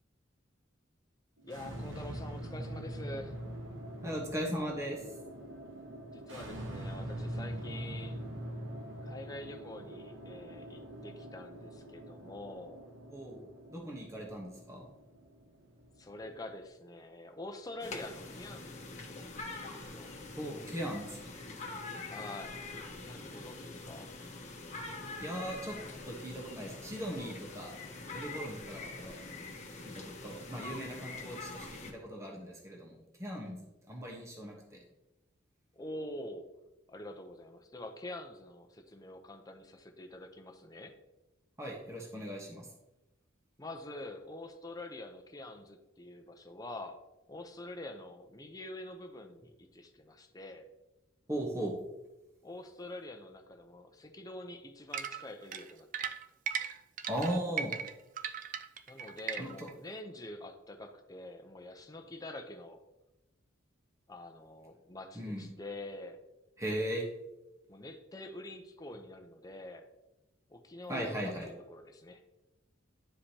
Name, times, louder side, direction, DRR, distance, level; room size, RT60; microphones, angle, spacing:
voice 1, 1.4-3.4 6.1-8.2 9.0-12.8 16.0-19.3 19.6-20.1 22.1-22.6 23.0-24.1 35.7-36.5 36.9-40.9 43.6-47.0 47.3-50.6 52.4-55.9 58.9-62.8 64.1-66.2 67.7-69.9 70.5-72.2, left 1 dB, 20° left, 4 dB, 0.7 m, -46 dB
sound 1, 1.4-16.7, right 1 dB, 80° right, 1.1 m, -44 dB
voice 2, 4.0-5.0 13.1-13.4 13.7-14.9 20.4-21.2 25.2-25.8 26.0-27.7 28.1-29.1 29.8-33.6 33.9-34.8 41.6-42.7 51.3-51.8 57.1-57.7 59.4-59.5 65.1-65.5 66.6-67.1 70.9-71.5, right 1 dB, 15° right, -2 dB, 1.1 m, -38 dB
sound 2, 17.8-31.9, left 3 dB, 35° left, 1.1 m, -44 dB
sound 3, 54.9-59.7, right 7 dB, 45° right, 0.4 m, -38 dB
11.0 x 4.9 x 2.9 m, 0.99 s
head